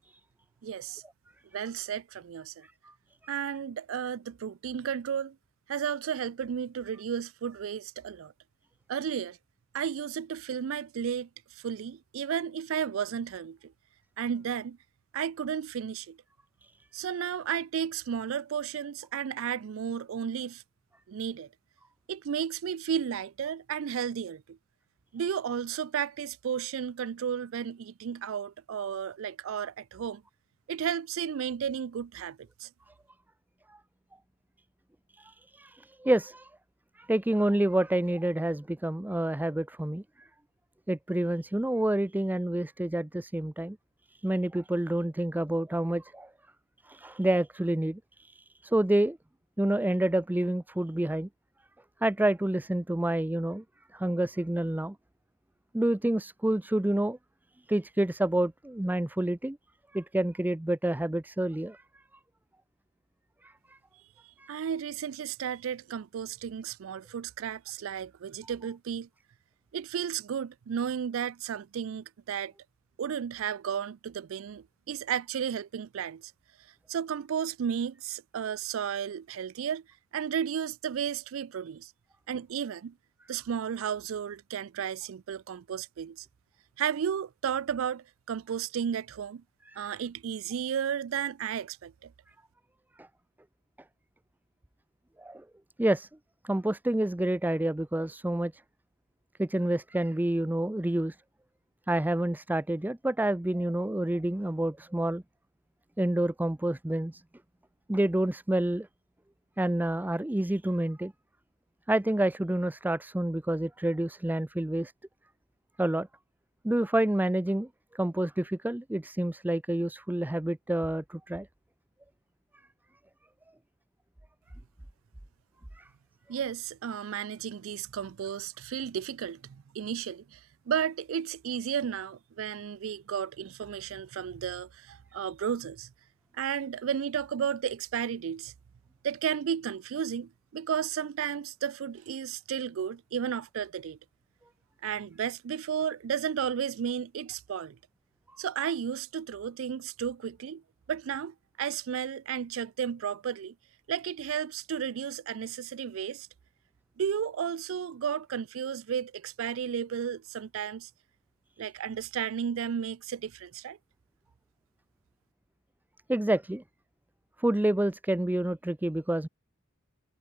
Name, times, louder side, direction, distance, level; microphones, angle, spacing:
voice 1, 0.6-1.0 1.5-2.7 3.3-5.4 5.7-8.3 8.9-9.4 9.7-13.7 14.2-14.8 15.1-16.2 16.9-20.6 21.1-21.5 22.1-24.6 25.1-30.2 30.7-32.7 64.2-69.1 69.7-72.5 73.0-76.3 76.9-79.8 80.1-81.9 82.3-82.9 83.3-86.3 86.8-89.4 89.8-92.1 126.3-135.9 136.3-138.5 139.0-144.0 144.8-147.8 148.4-150.6 150.9-153.5 153.9-156.3 157.0-160.9 161.6-163.8, right 8 dB, 75° right, 0.4 m, -33 dB
voice 2, 35.1-36.5 37.0-40.3 40.9-43.8 44.1-46.3 46.9-49.2 49.6-51.3 52.0-53.6 53.9-55.0 55.7-57.2 57.7-59.6 59.9-61.8 63.4-63.5 64.4-64.5 89.7-89.9 93.0-93.1 95.2-95.4 95.8-96.1 96.4-98.6 99.4-101.2 101.9-105.2 106.0-107.2 107.9-108.9 109.6-111.1 111.9-114.9 115.8-116.1 116.6-121.5 125.8-125.9 166.1-166.6 167.4-169.3, right 1 dB, 10° right, 0.4 m, -28 dB
head